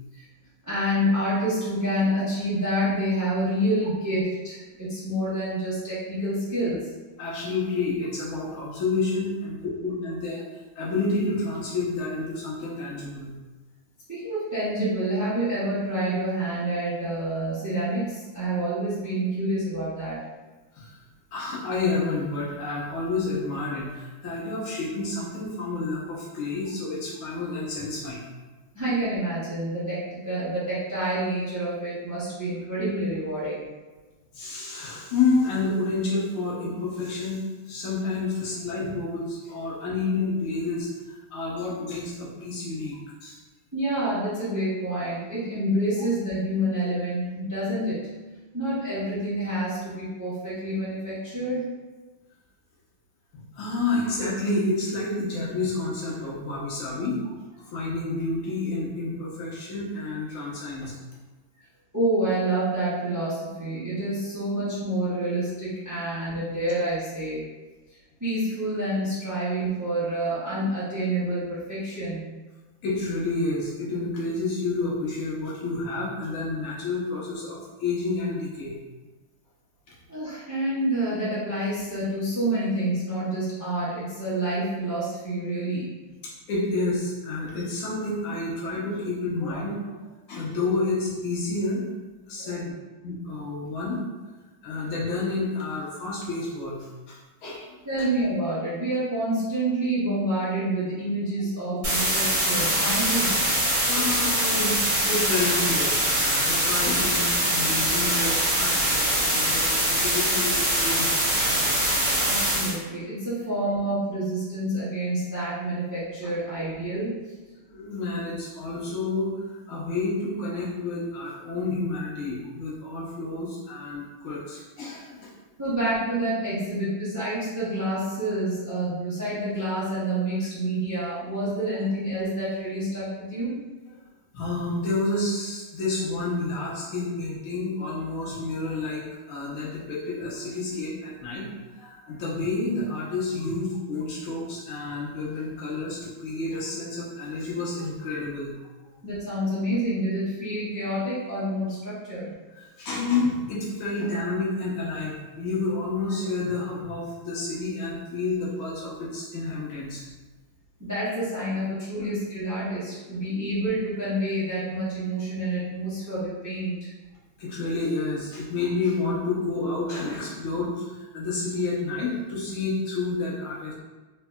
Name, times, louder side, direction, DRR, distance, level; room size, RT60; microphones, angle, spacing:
voice 1, 0.7-6.9 14.1-20.2 28.7-33.7 43.7-48.0 48.5-51.6 61.9-67.4 68.2-72.3 80.1-85.8 92.4-92.5 97.8-103.3 112.2-117.2 125.6-133.5 149.0-152.4 160.8-166.9, right 1 dB, 25° right, -11 dB, 0.3 m, -28 dB
voice 2, 7.2-10.4 10.7-13.3 20.7-21.0 21.3-28.2 34.3-42.9 43.2-43.4 46.0-46.1 53.3-57.2 57.7-60.9 72.8-78.8 86.2-91.8 92.3-92.7 93.0-94.0 94.6-97.7 98.0-98.1 101.6-101.7 103.8-111.5 116.2-116.3 117.7-125.3 134.3-148.5 152.5-160.0 161.9-162.0 163.1-163.2 167.4-173.7, left 3 dB, 75° left, -6 dB, 1.7 m, -29 dB
sound 1, 101.8-112.8, right 1 dB, 45° right, 1.2 m, -23 dB
3.6 x 3.2 x 2.3 m, 1.2 s
omnidirectional pair, 2.4 m